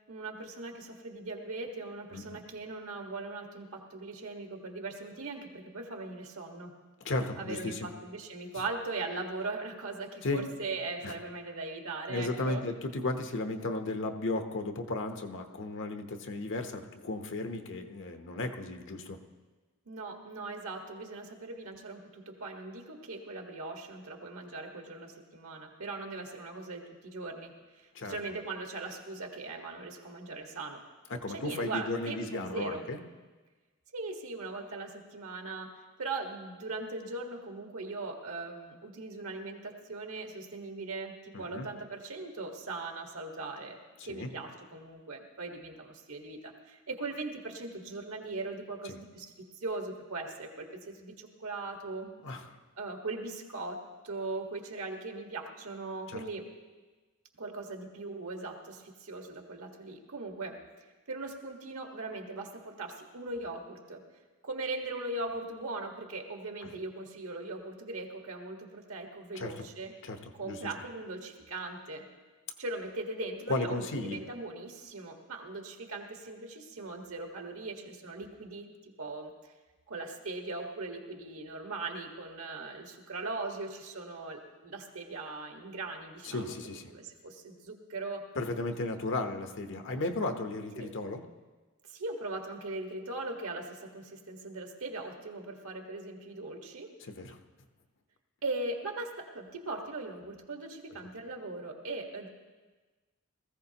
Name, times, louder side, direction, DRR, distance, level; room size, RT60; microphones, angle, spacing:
voice 1, 0.1-6.7 7.4-12.6 19.8-30.8 31.3-32.8 33.9-35.7 36.0-43.8 44.0-52.1 52.8-53.8 54.0-56.5 57.4-64.0 64.4-69.9 70.3-72.1 72.6-79.3 79.9-88.2 90.7-90.9 91.8-96.9 98.4-102.3, right 3 dB, 70° right, 2 dB, 1.6 m, -40 dB
voice 2, 7.0-7.9 10.2-10.4 11.0-11.1 12.1-19.2 27.9-28.1 31.1-33.0 41.3-41.7 44.0-44.3 48.9-49.0 52.2-52.4 56.1-56.2 66.6-66.7 69.3-69.6 70.0-70.2 70.4-70.7 73.5-74.2 86.2-86.9 88.3-91.2 97.0-97.4, left 2 dB, 60° left, 6 dB, 1.0 m, -35 dB
19.5 x 14.5 x 2.9 m, 1.3 s
head